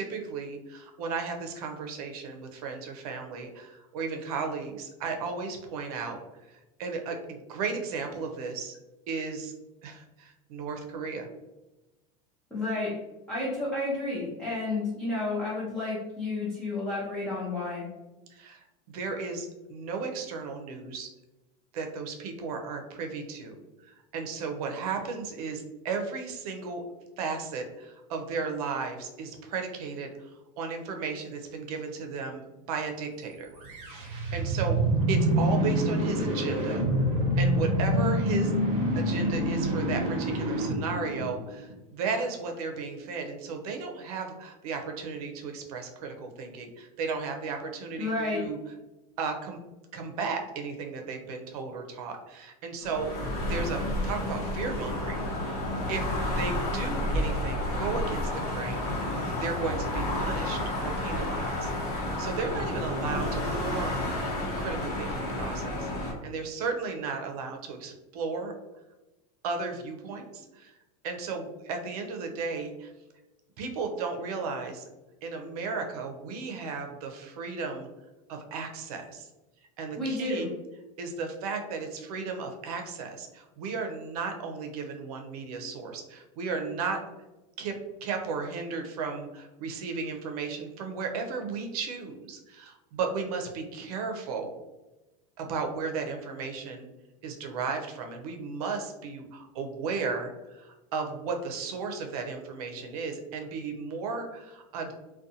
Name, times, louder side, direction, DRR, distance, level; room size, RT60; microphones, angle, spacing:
voice 1, 0.0-8.8 9.1-9.5 9.8-11.3 18.3-21.1 21.7-26.8 27.2-33.5 34.0-34.8 35.1-36.8 37.4-38.5 38.9-48.6 49.2-49.6 49.9-53.1 53.5-55.6 55.9-56.0 56.3-58.9 59.3-64.0 64.5-68.5 69.4-70.8 71.0-72.9 73.6-74.8 75.2-77.9 78.3-79.3 79.8-80.5 81.0-87.0 87.6-87.8 88.0-94.5 95.4-96.9 97.2-104.9, right 4 dB, 75° right, 4 dB, 0.5 m, -35 dB
voice 2, 12.5-12.9 13.3-17.9 48.0-48.4 80.0-80.5, left 2 dB, 5° left, -8 dB, 0.4 m, -31 dB
sound 1, 33.6-41.7, right 1 dB, 35° right, 0.7 m, -26 dB
sound 2, 52.8-66.1, left 1 dB, 85° left, 0.8 m, -31 dB
2.5 x 2.2 x 2.7 m, 1.0 s
supercardioid pair, 170°, 19 cm